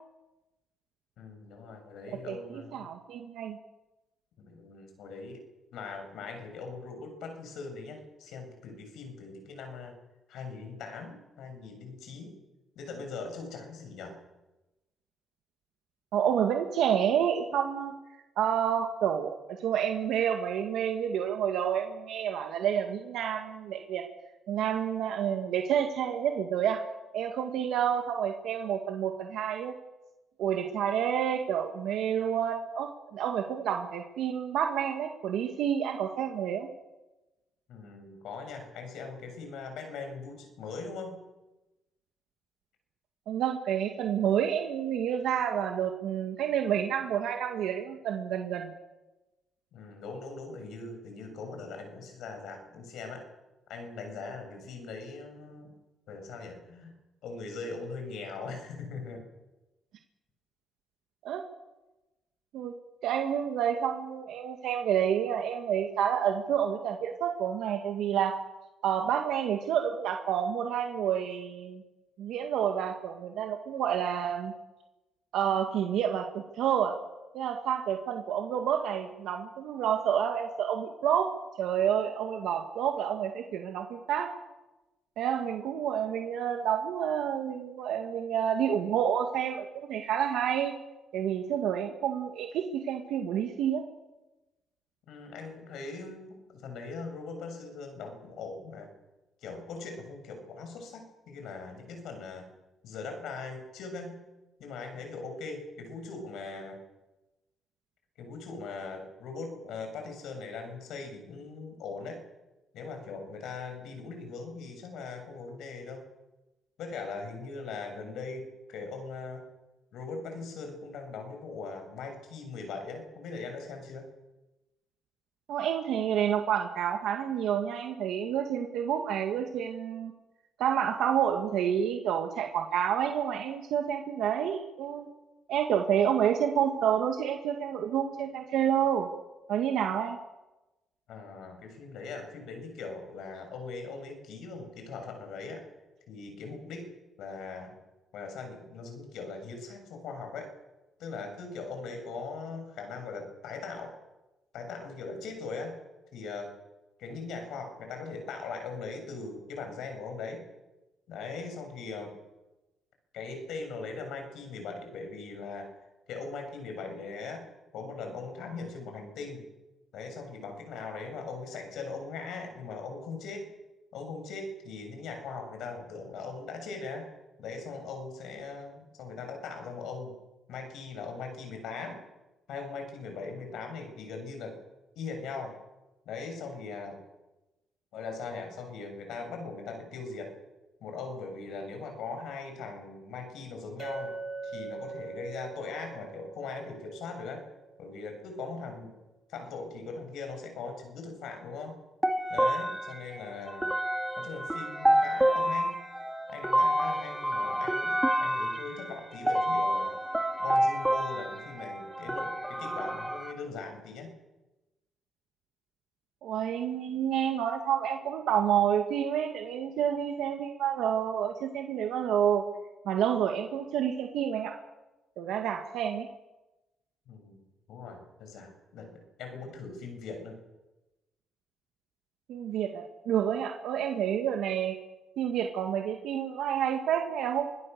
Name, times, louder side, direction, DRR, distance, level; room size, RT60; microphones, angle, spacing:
voice 1, 1.2-2.9 4.4-5.4 5.7-10.0 10.3-12.3 12.8-14.1 37.7-41.2 49.7-53.3 53.7-55.7 56.1-56.9 57.2-59.2 95.1-98.9 99.4-102.5 102.8-104.1 104.6-106.8 108.2-112.2 112.7-116.0 116.8-119.4 119.9-124.1 141.1-145.6 146.1-146.9 147.2-147.8 148.1-150.5 151.0-153.9 154.5-155.8 156.1-156.5 157.0-160.4 161.1-162.2 163.1-165.7 166.1-167.4 167.7-169.5 169.9-173.5 173.9-177.1 177.4-180.1 180.5-182.0 182.5-184.6 185.0-185.6 186.1-187.0 187.9-190.3 190.8-194.1 194.4-197.4 197.8-198.9 199.3-201.7 202.3-203.7 204.2-205.8 206.3-209.9 210.4-214.1 227.1-227.4 227.7-230.3, left 4 dB, 80° left, 5 dB, 7.1 m, -40 dB
voice 2, 2.3-3.6 16.1-17.9 18.4-24.0 24.5-26.8 27.1-29.7 30.4-36.7 43.3-48.7 61.2-61.4 62.5-62.7 63.0-68.3 68.8-71.8 72.2-74.5 75.3-76.9 77.3-81.3 81.6-84.3 85.2-90.7 91.1-93.8 125.5-130.1 130.6-135.1 135.5-139.1 139.5-140.2 216.2-222.4 222.9-224.5 225.2-226.1 232.3-234.7 235.2-237.5, right 9 dB, 85° right, 3 dB, 2.1 m, -29 dB
Chink clink, 193.8-198.0, right 3 dB, 35° right, 5.0 m, -42 dB
sound 1, 202.0-213.3, equal, 5° right, 2.5 m, -29 dB
25.5 x 18.0 x 7.0 m, 1.0 s
cardioid pair, 90°, 0 cm